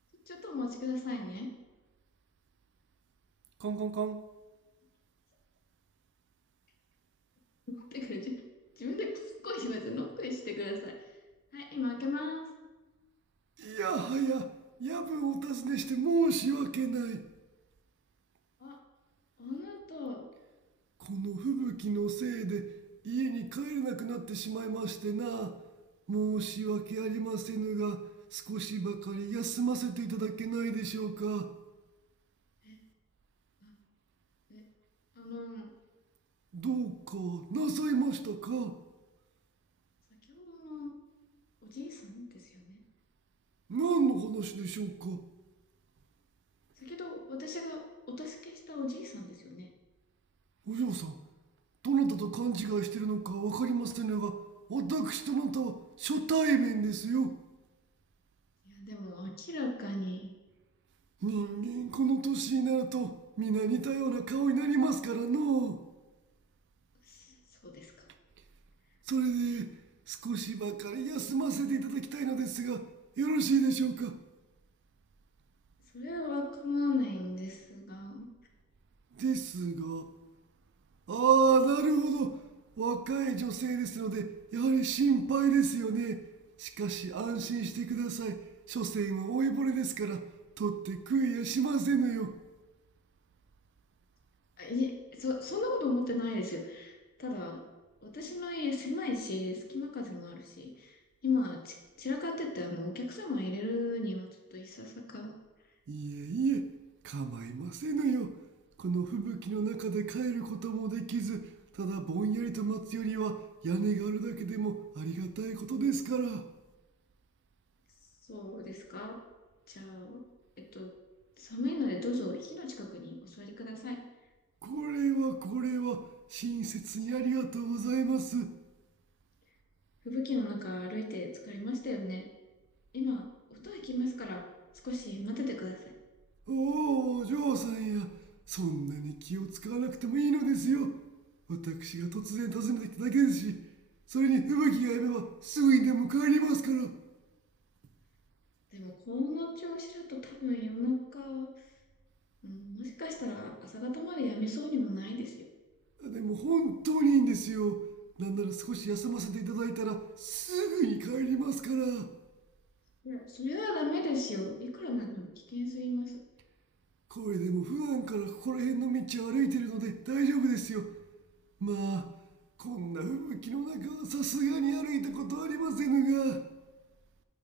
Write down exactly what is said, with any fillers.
ちょっとお待ちくださいね。コンコンコン。てか自分で声します。ノックしてください。はい、今開けます。いやはや、夜分お尋ねして申し訳ない。あ、あなた。この吹雪のせいで家に帰れなくなってしまいましてな。申し訳ありませぬが、少しばかり休ませていただけないでしょうか。え、あ、え、あの。どうかなさいましたか。先ほどのおじいさんですよね。何の話でしょうか。先ほど私がお助けしたおじいさんですよね。お嬢さん、どなたと勘違いしているのか分かりませんが、私とあなたは初対面ですよ。いやでも明らかに人間この年になると皆似たような顔になりますからの。そうですか。それで少しばかり休ませていただきたいのですが、よろしいでしょうか。それは構わないんですが。ですが、ああ、なるほど。若い女性ですので、やはり心配ですよね。しかし安心してください。所詮は老いぼれですから、取って食いやしませぬよ。いえ、そ、そんなこと思ってないですよ。ただ、私の家狭いし、隙間風もあるし、今ち散らかってて、あのお客様入れるにはちょっといささか。いえいえ、構いませぬよ。この吹雪の中で帰ることもできず、ただぼんやりと待つよりは屋根があるだけでもありがたいことですから。そうですか。じゃあ、えっと寒いのでどうぞ火の近くにお座りください。これはこれは親切にありがとうございます。吹雪の中歩いて疲れましたよね。今お布団行きますから少し待っててください。おお、お嬢さんや、そんなに気を使わなくてもいいのですよ。私が突然訪ねてきただけですし、それに吹雪がやめばすぐにでも帰りますから。でもこの調子だと多分夜中、うん、もしかしたら朝方までやめそうにもないですよ。でも本当にいいんですよ。なんなら少し休ませていただいたらすぐに帰りますから。いや、それはダメですよ。いくらなんでも危険すぎます。これでも普段からここら辺の道を歩いてるので大丈夫ですよ。まあこんな吹雪の中はさすがに歩いたことありませんが。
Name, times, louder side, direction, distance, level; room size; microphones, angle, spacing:
voice 1, 0.3-1.5 7.7-8.3 8.8-9.1 9.4-10.9 11.5-12.4 18.6-18.8 19.4-20.2 32.6-32.8 33.6-33.7 34.5-34.6 35.2-35.7 40.3-40.9 41.7-42.8 46.8-47.8 48.1-49.7 58.7-60.3 67.1-67.4 67.6-67.9 75.9-78.3 94.6-97.6 98.0-100.9 101.2-105.3 118.3-119.2 119.7-120.2 120.7-120.9 121.4-124.0 130.0-132.2 132.9-133.3 133.5-134.4 134.8-135.8 148.7-151.5 152.4-155.5 163.0-166.2, left 2 dB, 40° left, 0.8 m, -36 dB
voice 2, 3.6-4.2 13.6-14.5 14.8-17.3 21.0-22.7 23.0-25.5 26.1-28.1 28.3-31.5 36.5-38.8 43.7-45.2 50.7-51.1 51.8-54.4 54.7-57.4 61.2-65.8 69.1-69.8 70.1-72.9 73.2-74.2 79.2-80.1 81.1-82.4 82.8-86.3 86.6-88.4 88.7-90.3 90.6-92.3 105.9-106.7 107.0-108.4 108.8-111.5 111.7-116.5 124.6-126.1 126.3-128.5 136.5-138.1 138.5-141.0 141.5-143.6 144.1-147.0 156.0-157.9 158.2-162.1 167.1-170.9 171.6-172.1 172.6-176.4, right 5 dB, 55° right, 0.3 m, -31 dB
9.1 x 3.3 x 3.7 m
head